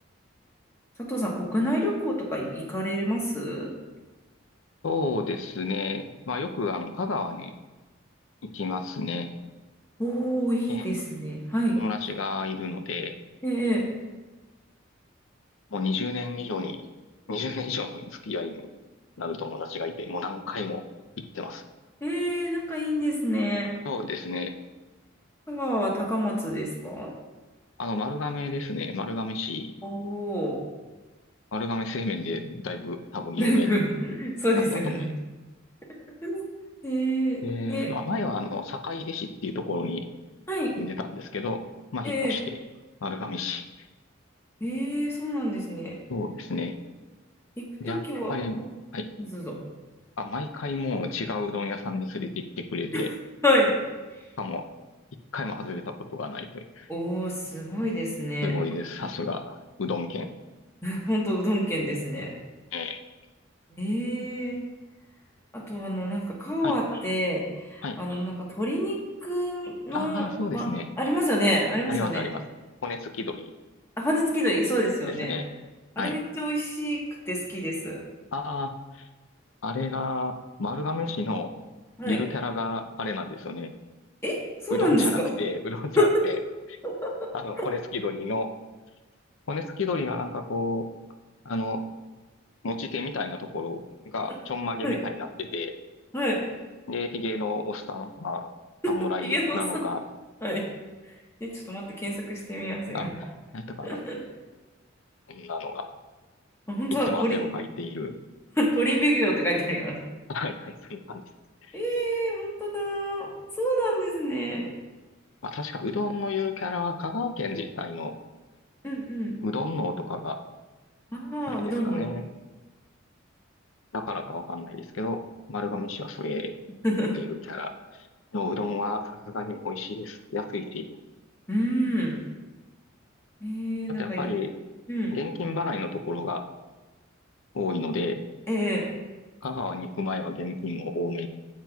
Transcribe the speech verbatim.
佐藤さん、国内旅行とか行かれます？そうですね。まあ、よくあの香川に行きますね。おー、いいでえすね。は友い。達がいるので、ええ。もうにじゅうねん以上に、にじゅうねん以上の付き合いになる友達がいて、もう何回も行ってます。ええ、仲いいんですね。そうですね。香川は高松ですか？あの、丸亀ですね。丸亀市、お丸亀製麺でだいぶ多分有名にー。そうでなったと思う。すよね。ええ、で、まあ、前はあの、坂出市っていうところにはい。住んでたんですけど、まあ、引っ越しええて、丸亀市。ええ、そうなんですね。そうですね。行くとやっぱり、きは、はい。どうぞ。あ、毎回もう違ううどん屋さんに連れて行ってくれて、はい。しかも一回も外れたことがないという。おー、すごいですね。すごいです。さすが、うどん県。本当うどん県ですね。えええ。あと、あの、なんか、香はい、川って、はい。あの、なんか、鶏肉ああ、そうの、ですね。まありますよね。ありまあります、あります。すよね。骨付き鳥あ、骨付き鳥、そうですよですね。ね。あれめっちゃはい。美味しくて好きです。ああ、あれが、丸亀市のゆるキャはい。ラがあれなんですよね。え、そううどんじゃなんですか？なくて、うどんじゃなくて、あの、骨付き鳥の、骨付き鳥がなんかこう、あの、持ち手みたいなところがちょんまげみたいになってて、はい。で、ヒゲのおっさんが、家侍なののさん。か、はい。え、ちょっと待って、検索してみますあ、ね。なんとかな、なのが、あ、本当だ、いつも汗をかい鳥、ている。鳥ビューって書いてあります。はい、そういう感じです。えー、本当だ。そうなんですね。まあ確かうどんのゆるキャラは香川県自体のうんうどんのとかがうん。ああ、うあれですかどんの。ね。だからかわかんないですけど、丸亀市はそれのゆるキャラのうどんはさすがに美味しいです。安いし。うん。えー、あとやっぱなんかい、りうん。現金払いのところが多いので、ええ香川に行く前は現金を多めに。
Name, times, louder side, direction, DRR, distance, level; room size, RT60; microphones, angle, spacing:
voice 1, 1.0-3.7 10.0-11.8 13.4-13.9 22.0-23.7 25.5-27.1 29.8-30.6 33.4-35.1 36.2-36.5 36.8-37.9 40.5-40.7 42.0-42.4 44.6-46.0 47.6-48.7 49.2-49.6 52.9-53.0 53.4-53.7 54.1-54.2 56.9-58.5 60.8-62.3 63.7-64.6 65.5-70.7 71.0-72.3 74.0-75.4 75.9-77.0 77.3-78.0 82.0-82.2 84.2-84.4 84.6-85.3 86.0-86.2 86.8-87.3 87.6-87.7 94.8-95.0 96.1-96.4 98.8-98.9 99.2-99.8 100.4-100.6 101.4-103.1 103.8-104.2 106.7-107.4 108.6-110.0 111.7-114.7 118.8-119.4 121.1-122.1 126.8-127.1 131.5-132.2 133.4-134.3 134.9-135.1 138.5-138.9, equal, 15° left, -2 dB, 1.2 m, -27 dB
voice 2, 4.8-7.5 8.4-9.3 10.7-10.8 11.8-13.1 15.7-16.8 17.3-18.7 19.2-20.8 21.3-21.6 23.8-24.5 27.8-29.7 31.5-33.8 34.7-35.0 37.4-40.1 40.8-42.6 43.0-43.7 46.1-46.8 47.8-48.0 48.3-48.6 48.9-49.1 50.2-53.1 54.4-54.7 55.3-56.9 58.4-60.3 62.7-63.0 66.6-66.8 67.8-68.0 69.9-70.9 71.9-72.4 72.8-73.5 75.0-75.5 76.0-76.2 78.3-79.1 79.6-81.5 82.1-83.7 84.7-86.4 86.7-86.8 87.3-88.5 89.5-90.9 91.4-91.8 92.6-95.7 96.9-98.5 98.9-100.0 102.9-103.3 103.5-104.0 105.3-106.0 107.1-108.1 110.3-111.2 111.6-111.7 115.4-118.2 119.4-120.4 121.5-122.2 123.9-125.2 125.5-126.6 127.1-128.1 128.3-130.9 133.9-134.5 135.1-136.4 137.5-138.2 139.4-141.3, left 3 dB, 75° left, 7 dB, 0.6 m, -31 dB
8.9 x 7.6 x 2.3 m, 1.2 s
head